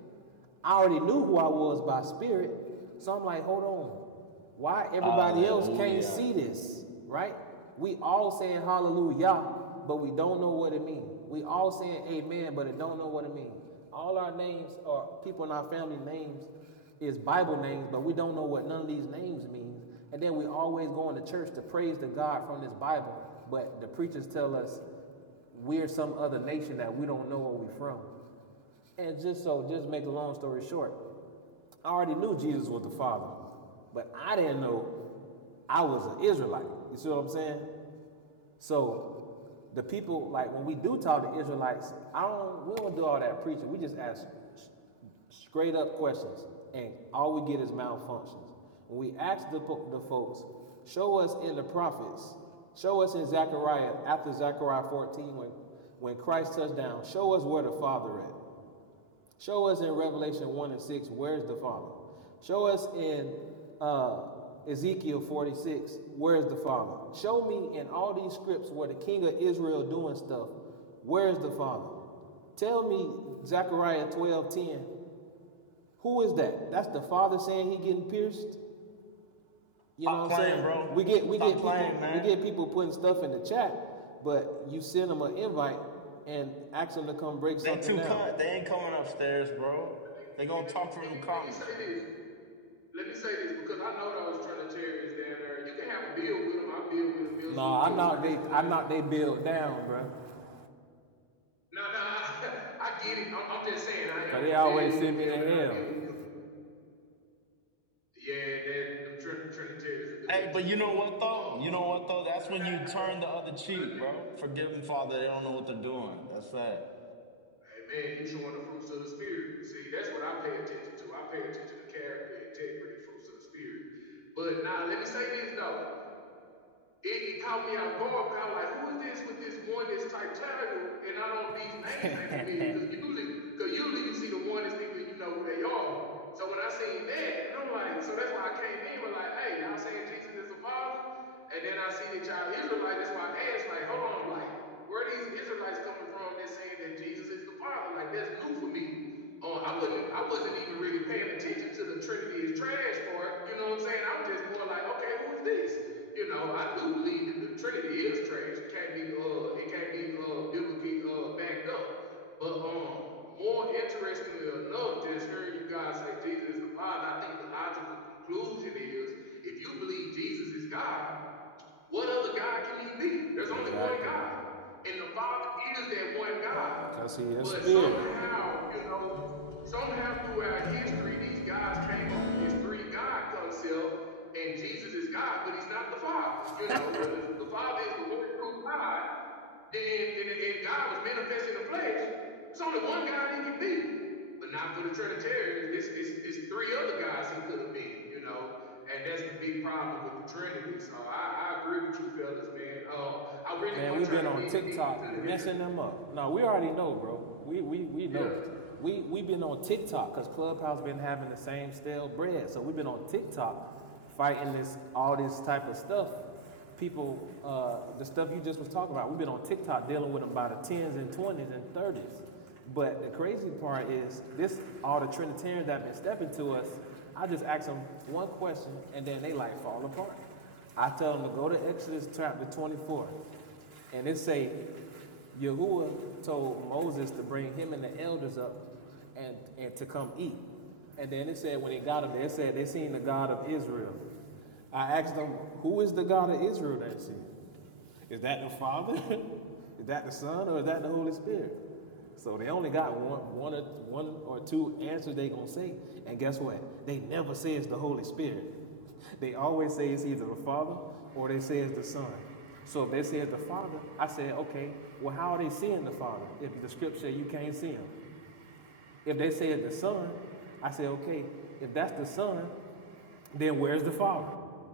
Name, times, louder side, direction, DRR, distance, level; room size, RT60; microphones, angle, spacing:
voice 1, 0.6-2.5 3.0-4.0 4.6-6.8 7.1-7.4 7.8-9.5 9.8-13.6 13.9-16.4 17.0-19.8 20.1-23.2 23.5-24.8 25.5-28.0 29.0-30.9 31.8-33.3 33.9-34.9 35.7-36.6 36.9-37.7 38.6-39.0 39.7-44.2 44.6-44.7 45.0-46.4 46.7-48.5 48.9-50.4 50.9-52.3 52.8-55.5 56.0-58.3 59.4-61.9 62.4-63.3 63.8-64.3 64.7-70.5 71.0-71.9 72.6-74.9 76.0-78.4 80.0-80.6 80.9-83.7 84.2-85.8 86.3-88.2 97.5-100.7 104.3-105.8 131.8-132.8 173.5-174.1 177.0-178.0 186.7-187.1 203.7-208.3 208.7-274.4, right 4 dB, 70° right, 8 dB, 1.1 m, -32 dB
voice 2, 5.0-6.2 80.1-80.9 81.4-82.3 87.6-89.9 90.4-91.9 110.3-116.8, right 1 dB, 25° right, 5 dB, 0.6 m, -32 dB
voice 3, 91.0-92.0 92.9-98.7 101.7-105.9 108.1-110.7 111.3-111.7 112.3-113.1 113.7-114.0 117.6-125.8 127.0-136.0 136.4-144.5 144.9-148.9 149.4-171.1 171.9-174.4 174.8-176.8 177.4-179.2 179.6-183.9 184.3-187.2 187.5-189.0 189.7-192.1 192.5-193.9 194.4-204.8 205.0-205.5 208.1-208.4, left 1 dB, 40° left, -4 dB, 4.0 m, -35 dB
sound 1, 176.5-182.6, left 2 dB, 65° left, 1.9 m, -37 dB
24.0 x 9.1 x 5.1 m, 2.4 s
omnidirectional pair, 1.1 m